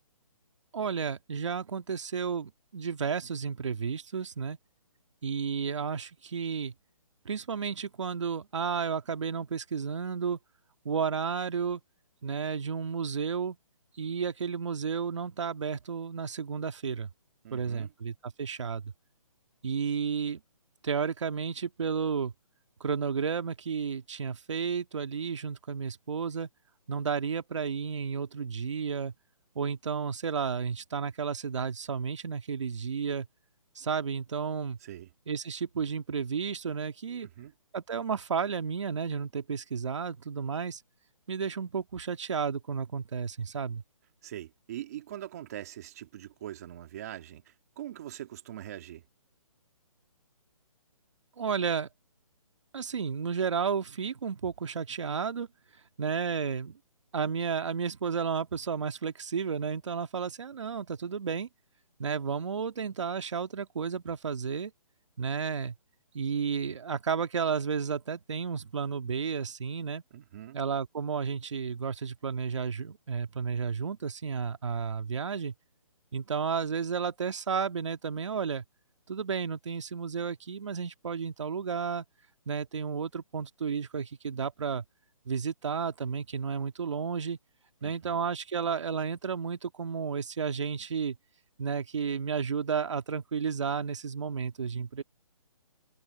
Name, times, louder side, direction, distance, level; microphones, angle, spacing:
voice 1, 0.7-4.6 5.2-6.7 7.3-10.4 10.9-11.8 12.2-13.6 14.0-17.1 17.5-18.9 19.6-20.4 20.8-22.3 22.8-26.5 26.9-29.1 29.6-33.3 33.8-34.8 35.3-37.3 37.7-40.8 41.3-43.8 51.4-51.9 52.7-55.5 56.0-56.8 57.1-61.5 62.0-64.7 65.2-65.8 66.1-70.0 70.5-75.5 76.1-78.6 79.1-82.0 82.5-84.8 85.3-87.4 87.8-91.2 91.6-95.0, right 6 dB, 55° right, 1.8 m, -32 dB
voice 2, 17.4-17.9 34.8-35.1 37.2-37.5 44.2-49.0 70.1-70.6 87.8-88.2, right 12 dB, 25° right, 2.2 m, -43 dB
hypercardioid pair, 175°, 18 cm